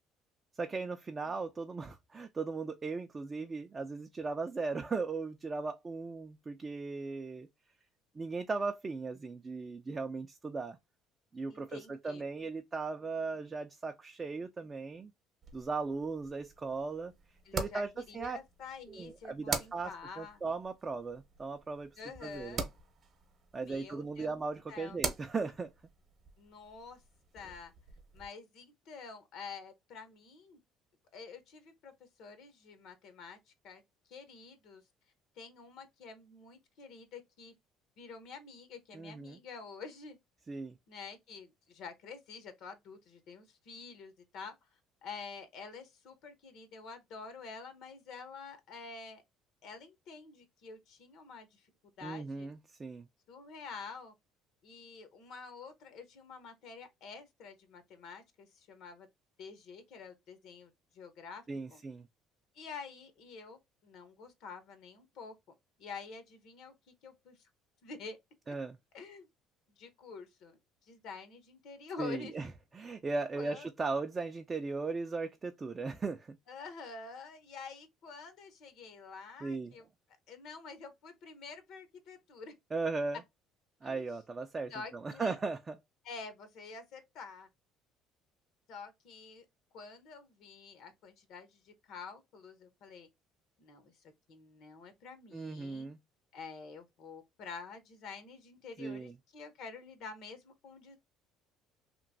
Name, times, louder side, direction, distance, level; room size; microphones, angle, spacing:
voice 1, 0.6-7.5 8.1-10.8 11.3-15.1 15.5-17.1 17.5-18.4 18.9-22.6 23.5-25.7 38.9-39.4 40.5-40.8 52.0-53.1 61.5-62.1 68.5-68.8 72.0-76.4 79.4-79.7 82.7-83.2 83.8-85.8 95.3-96.0 98.8-99.1, right 4 dB, 20° right, 0.3 m, -37 dB
voice 2, 11.5-12.2 17.4-20.4 22.0-22.6 23.6-24.4 24.7-25.0 26.4-27.0 27.3-27.7 28.1-30.6 31.1-33.8 34.1-34.8 35.4-37.5 38.0-40.2 40.9-44.5 45.0-49.2 49.6-51.7 52.0-52.5 53.3-54.1 54.6-59.1 59.4-60.7 60.9-61.4 61.7-61.8 62.5-65.3 65.8-66.7 67.0-67.4 67.8-68.2 68.5-68.6 68.9-69.3 69.8-72.3 73.3-73.7 76.5-79.9 80.3-82.5 83.8-84.1 84.7-85.3 86.0-87.5 88.7-89.4 89.7-93.1 93.6-93.9 94.3-95.9 96.3-101.0, left 5 dB, 65° left, 0.8 m, -48 dB
sound 1, 15.4-28.3, right 5 dB, 35° right, 0.8 m, -44 dB
3.0 x 2.5 x 2.5 m
cardioid pair, 145°, 0 cm